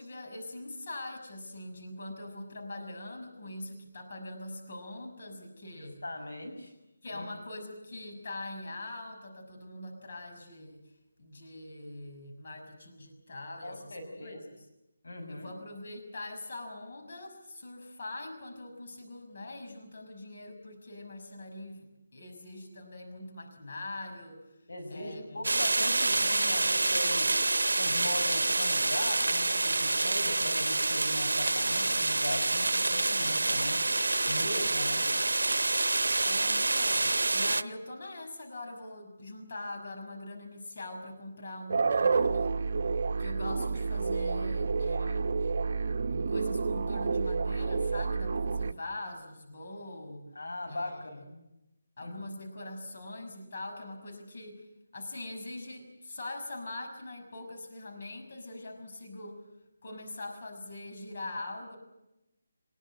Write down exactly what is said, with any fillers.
esse insight, assim, de enquanto eu vou trabalhando com isso que tá pagando as contas e que, Justamente. que é uma coisa que tá em alta, tá todo mundo atrás de, de marketing digital e Com essas certeza. coisas. Eu vou Uhum. aproveitar essa onda, surfar enquanto eu consigo, né, ir juntando dinheiro, porque marcenaria exige também muito maquinário. Exige, é, pouco acredito, né? Depois os móveis são usados, né? Os dois para você na apartamento, no lugar, mesmo, né? É, então. E aí eu tô nessa agora, eu vou juntar agora uma grana inicial para comprar um torno, que eu gosto de fazer coisas com torno de madeira, sabe? Dá pra fazer vasos, bowl, Ah, é, bacana. algumas decorações e tal, que é uma coisa que, assim, exige só essa máquina e poucas ferramentas, eu já consigo começar a fazer girar algo.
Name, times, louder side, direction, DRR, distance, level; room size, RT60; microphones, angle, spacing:
voice 1, 0.0-6.0 7.0-10.8 11.2-14.6 15.3-24.4 24.9-25.5 36.2-42.5 43.2-45.2 46.3-50.3 50.7-51.2 52.0-54.6 54.9-59.4 59.8-61.8, left 2 dB, 50° left, 3 dB, 6.3 m, -43 dB
voice 2, 5.8-6.7 7.1-7.3 13.6-14.4 15.0-15.5 24.7-27.3 27.8-33.8 34.3-35.1 50.3-51.4 52.0-52.1, left 1 dB, 80° left, 5 dB, 6.0 m, -39 dB
sound 1, 25.4-37.6, right 2 dB, 85° right, 0.8 m, -27 dB
sound 2, 41.7-48.7, right 4 dB, 50° right, 1.0 m, -29 dB
23.5 x 21.0 x 8.7 m, 0.93 s
figure-of-eight pair, 160°, 0 cm